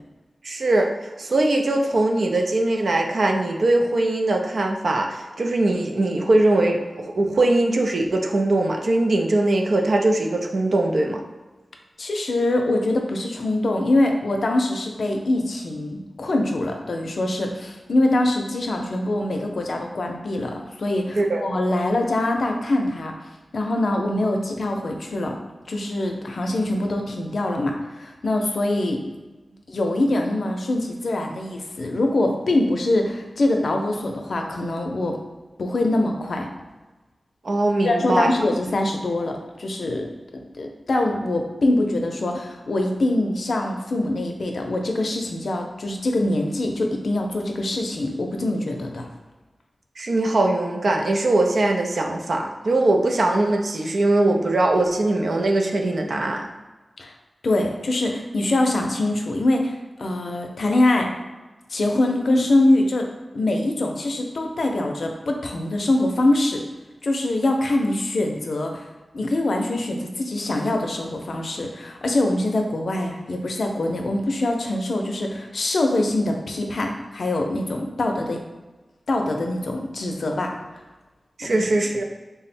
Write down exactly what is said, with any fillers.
是，所以就从你的经历来看，你对婚姻的看法，就是你你会认为婚姻就是一个冲动嘛？就是你领证那一刻，它就是一个冲动，对吗？其实我觉得不是冲动，因为我当时是被疫情困住了，等于说是因为当时机场全部每个国家都关闭了，所以是的。我来了加拿大看他，然后呢，我没有机票回去了，就是航线全部都停掉了嘛，那所以有一点那么顺其自然的意思。如果并不是这个导火索的话，可能我不会那么快。哦，虽然说当明白。时也是三十多了，就是呃但我并不觉得说我一定像父母那一辈的，我这个事情就要就是这个年纪就一定要做这个事情，我不这么觉得的。是你好勇敢，也是我现在的想法。就是我不想那么急，是因为我不知道，我心里没有那个确定的答案。对，就是你需要想清楚，因为呃，谈恋爱、结婚跟生育这每一种其实都代表着不同的生活方式，就是要看你选择，你可以完全选择自己想要的生活方式。而且我们现在国外啊，也不是在国内，我们不需要承受就是社会性的批判，还有那种道德的道德的那种指责吧。是是是，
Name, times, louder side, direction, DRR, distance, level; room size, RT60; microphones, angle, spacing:
voice 1, 0.4-0.9 1.2-11.2 21.2-21.4 37.4-38.3 50.0-56.4 81.4-82.0, right 2 dB, 70° right, 2 dB, 0.5 m, -21 dB
voice 2, 12.0-23.1 23.5-25.4 25.7-29.0 29.7-35.2 35.6-36.5 37.8-40.1 40.5-49.1 57.0-57.1 57.4-61.1 61.7-63.1 63.3-66.6 67.0-68.8 69.1-78.4 79.1-80.5 81.4-81.7, left 1 dB, 70° left, 2 dB, 0.5 m, -23 dB
3.6 x 2.1 x 4.2 m, 1.2 s
wide cardioid pair, 100°, 0 cm